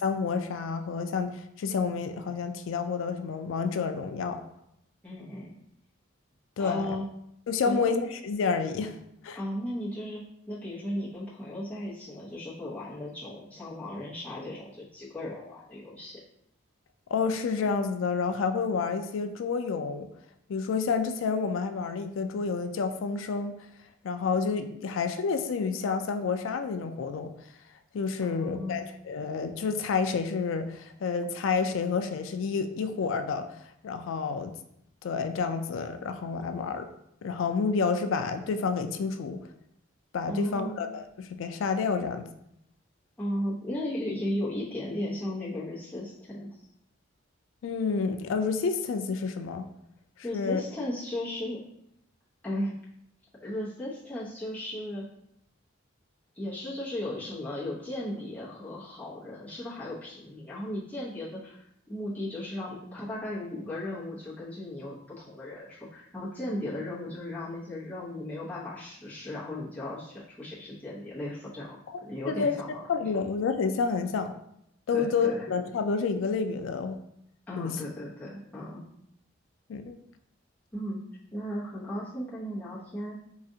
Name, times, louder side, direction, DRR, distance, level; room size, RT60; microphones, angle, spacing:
voice 1, 0.0-4.4 6.6-7.0 7.5-9.0 9.2-9.4 17.1-20.1 20.5-23.6 24.0-27.3 27.9-33.4 33.8-34.5 35.0-36.9 37.2-39.4 40.1-42.2 47.6-49.7 50.3-50.6 71.9-72.5 72.9-74.3 74.9-77.0 77.6-77.7 79.7-80.0, left 5 dB, 80° left, 8 dB, 0.3 m, -29 dB
voice 2, 5.0-5.5 6.6-7.1 7.6-7.9 9.3-10.2 10.5-16.2 28.2-28.8 40.3-40.8 43.2-46.5 50.2-51.6 52.4-52.7 53.4-55.0 56.3-72.8 74.9-75.4 77.5-78.8 80.7-81.0 81.3-83.1, left 1 dB, 5° left, -9 dB, 0.9 m, -36 dB
4.8 x 2.4 x 2.7 m, 0.76 s
head